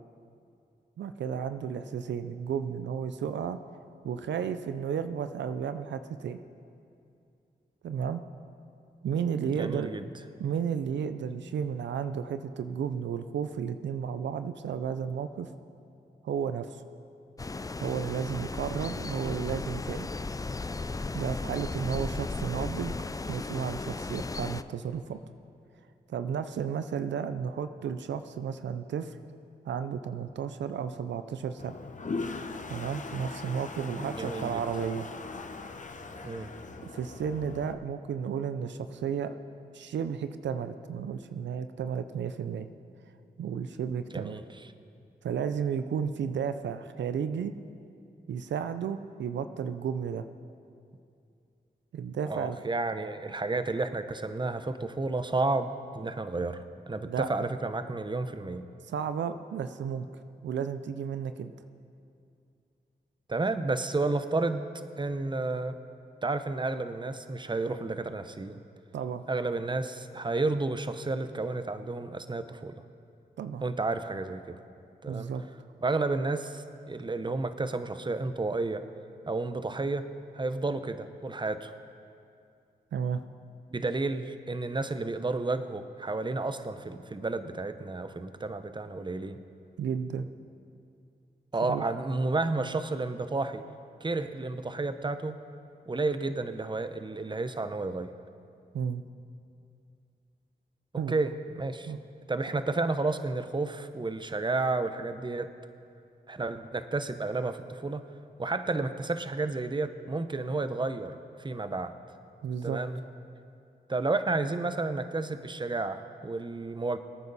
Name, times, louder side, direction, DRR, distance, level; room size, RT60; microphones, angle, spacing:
voice 1, 1.0-3.6 4.0-6.4 7.8-8.2 9.0-9.9 10.4-15.5 16.2-16.8 17.8-20.1 21.1-22.9 23.3-25.2 26.1-29.2 29.7-31.8 32.7-35.1 36.9-39.3 39.7-42.7 43.4-44.4 45.2-47.5 48.3-50.2 51.9-52.6 57.0-57.3 58.9-60.1 60.4-61.5 68.9-69.2 73.4-73.6 75.1-75.4 82.9-83.2 89.8-90.3 91.6-91.8 98.7-99.0 101.0-101.1 101.9-102.0 112.4-112.8, right 7 dB, 90° right, 10 dB, 0.5 m, -33 dB
voice 2, 9.5-10.1 34.0-34.6 36.2-36.5 44.1-44.4 52.3-58.7 63.3-64.6 65.0-65.8 66.2-68.6 69.3-72.7 73.6-74.6 75.0-75.3 75.8-78.8 79.3-80.1 80.3-81.7 83.7-89.4 91.5-93.6 94.0-95.4 95.9-98.1 101.1-101.9 102.3-105.5 106.3-108.0 108.4-111.9 112.6-113.0 113.9-117.0, right 3 dB, 25° right, 10 dB, 0.8 m, -31 dB
sound 1, 17.4-24.6, left 3 dB, 20° left, 0.4 m, -35 dB
Toilet flush, 31.6-37.7, left 3 dB, 45° left, 1.0 m, -39 dB
23.5 x 9.3 x 4.1 m, 2.5 s
cardioid pair, 55°, 18 cm